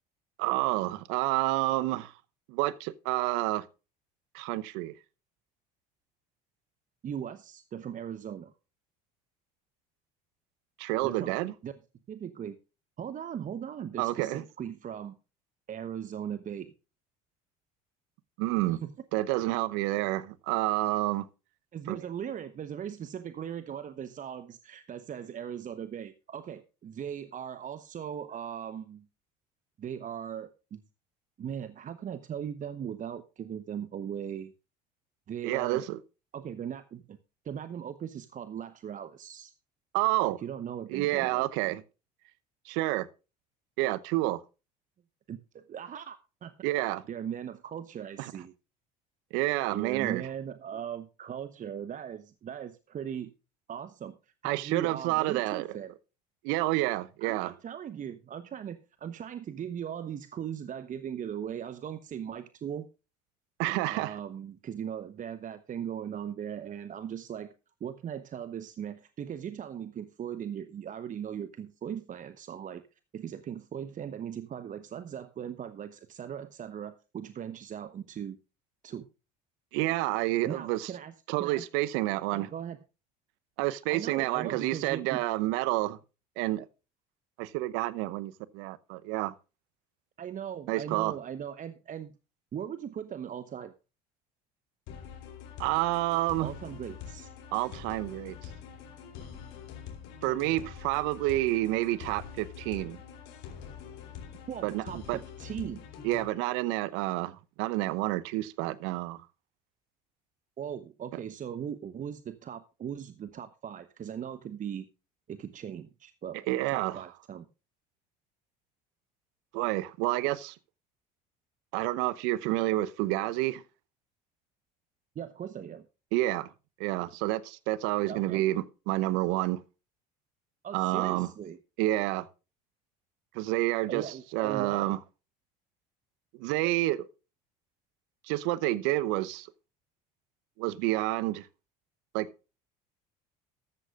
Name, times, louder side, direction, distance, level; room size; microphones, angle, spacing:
voice 1, 0.4-2.1 2.5-3.6 4.3-4.9 10.8-11.5 14.0-14.4 18.4-18.8 19.1-21.3 21.9-22.0 35.4-36.0 39.9-40.4 40.9-41.8 42.7-43.1 43.8-44.4 46.6-47.0 48.2-48.3 49.3-50.2 54.4-55.7 56.4-57.5 63.6-64.2 79.7-80.9 81.3-82.5 83.6-86.0 86.4-86.7 87.4-89.3 90.7-91.1 95.6-96.5 97.5-98.4 100.2-103.0 104.6-105.2 106.0-109.2 116.5-117.1 119.5-120.6 121.7-123.6 126.1-126.5 126.8-129.6 130.7-131.3 131.8-132.3 133.3-135.0 136.4-137.1 138.3-139.5 140.6-141.5 142.1-142.3, right 18 dB, 65° right, 0.9 m, -29 dB
voice 2, 7.0-8.5 11.0-11.3 11.6-11.7 12.1-12.6 13.0-15.2 15.7-16.7 18.8-18.9 21.7-29.1 29.8-30.8 31.4-34.5 35.3-35.9 36.3-37.2 37.4-39.5 40.4-41.5 45.3-46.5 47.1-48.5 49.7-53.3 53.7-54.2 54.4-55.9 57.2-62.9 63.9-67.5 67.8-72.8 73.1-78.4 78.8-79.1 80.4-81.1 81.4-81.6 82.3-82.8 83.9-85.2 90.2-92.1 92.5-93.7 96.4-97.3 104.5-105.8 110.6-114.9 115.3-116.4 116.7-117.4 125.1-125.8 128.0-128.4 130.6-131.6 133.9-135.0, right 9 dB, 40° right, 1.0 m, -39 dB
sound 1, 94.9-106.3, left 8 dB, 60° left, 3.5 m, -45 dB
13.5 x 13.5 x 2.5 m
hypercardioid pair, 70°, 21 cm